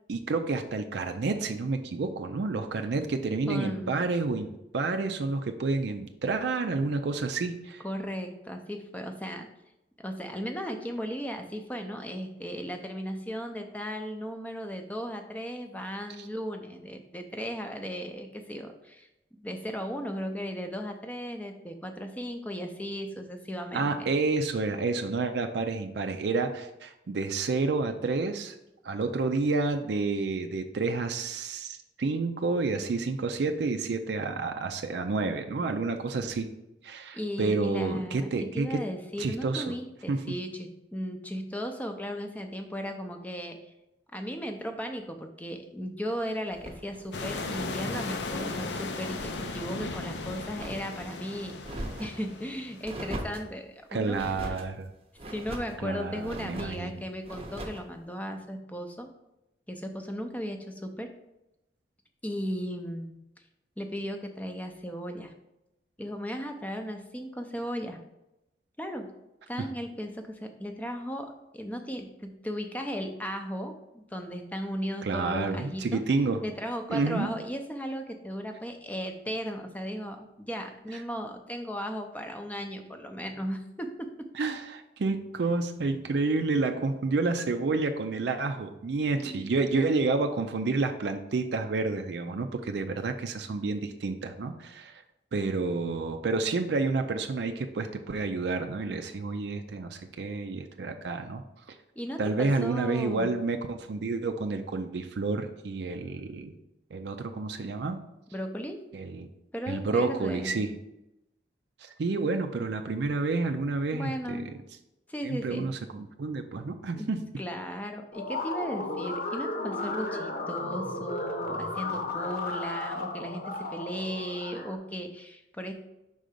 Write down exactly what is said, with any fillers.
Y creo que hasta el carnet, si no me equivoco, ¿no? Los carnet que terminen en Con, pares o impares son los que pueden entrar, alguna cosa así. correcto, así fue. O sea, o sea, al menos aquí en Bolivia así fue, ¿no? Este, la terminación de tal número de dos a tres van lunes, de, de tres a, de, qué sé yo, de cero a uno creo que era, y de dos a tres, de, de cuatro a cinco y así Ah, sucesivamente. eso era, eso, no era pares e impares, era de cero a tres al otro día de, de tres a cinco y así cinco a siete y siete a, a, a nueve, ¿no? Alguna cosa así. Y, y, Pero qué, la, te, y te qué, iba a qué decir, ¿no chistoso. tuviste? Sí, chi- mm, chistoso, claro que en ese tiempo era como que a mí me entró pánico porque yo era la que hacía súper y yendo a mis cosas al súper y que se equivoque con las cosas era para mí estresante. Uno, Claro, si no me acuerdo, tengo claro, una me amiga que imagino. me contó que lo mandó a su esposo, que su esposo nunca había hecho súper y mm, le pidió que traiga cebolla. Dijo, ¿me vas a traer unas cinco cebollas? Claro, tan él pensó que se, le trajo, eh, no te, te, te ubicas el ajo, donde están unidos todos los Claro, ajitos, le chiquitingo. trajo cuatro ajos Ujú. y eso es algo que te dura pues eterno, o sea, dijo, ya, ni modo, tengo ajo para un año por lo menos. Qué cosa increíble, la confundió la cebolla con el ajo, miechi. Yo, yo he llegado a confundir las plantitas verdes, digamos, ¿no? Porque de verdad que esas son bien distintas, ¿no? Pero, pero siempre hay una persona ahí que pues te puede ayudar, ¿no? Y le decís, oye, este no sé qué y este de acá, ¿no? ¿Y no te Tal vez alguna vez igual pasó me he confundido con el coliflor y el, el otro, ¿cómo se llama? brócoli? El, Pero el es brócoli, verde. sí. Sí, bueno, pero la primera vez, alguna vez, Bueno, este, sí, sí, siempre uno se sí. confunde, pues, ¿no? Claro, ¿y qué te iba a decir? ¿Y no te pasó algo chistoso haciendo cola o que la gente se pelee o que por ejemplo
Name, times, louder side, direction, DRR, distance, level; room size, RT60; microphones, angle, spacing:
voice 1, 0.1-7.8 16.2-16.3 23.7-28.5 28.8-36.5 36.8-38.8 39.2-39.8 40.1-40.2 53.9-54.9 55.8-57.0 69.6-69.7 75.0-76.4 76.9-77.3 80.9-81.0 84.3-95.0 95.3-101.4 101.7-101.8 102.2-106.5 106.9-108.0 108.9-109.3 109.7-110.7 111.8-114.4 115.2-117.2, right 3 dB, 70° right, 6 dB, 0.4 m, -29 dB
voice 2, 3.5-4.0 7.8-9.5 10.0-19.1 19.4-24.1 37.1-43.6 44.1-51.6 52.0-54.3 55.3-59.1 59.7-61.1 62.2-63.1 63.8-65.3 66.0-68.0 68.8-69.1 69.5-76.0 76.4-84.1 89.2-89.8 102.0-103.3 108.3-108.8 109.5-110.7 113.9-114.5 115.1-115.7 116.9-117.1 117.4-125.7, equal, 10° left, 5 dB, 0.5 m, -36 dB
sound 1, 46.5-48.6 48.9-49.5 49.8-51.2 51.6-52.3 52.8-53.5 54.1-54.7 55.2-55.8 56.2-56.8 57.2-57.9, right 1 dB, 30° right, 0.7 m, -41 dB
sound 2, 47.1-53.0, left 3 dB, 75° left, 0.6 m, -36 dB
sound 3, 118.1-124.8, left 2 dB, 50° left, 0.9 m, -34 dB
5.5 x 3.9 x 5.0 m, 0.90 s
head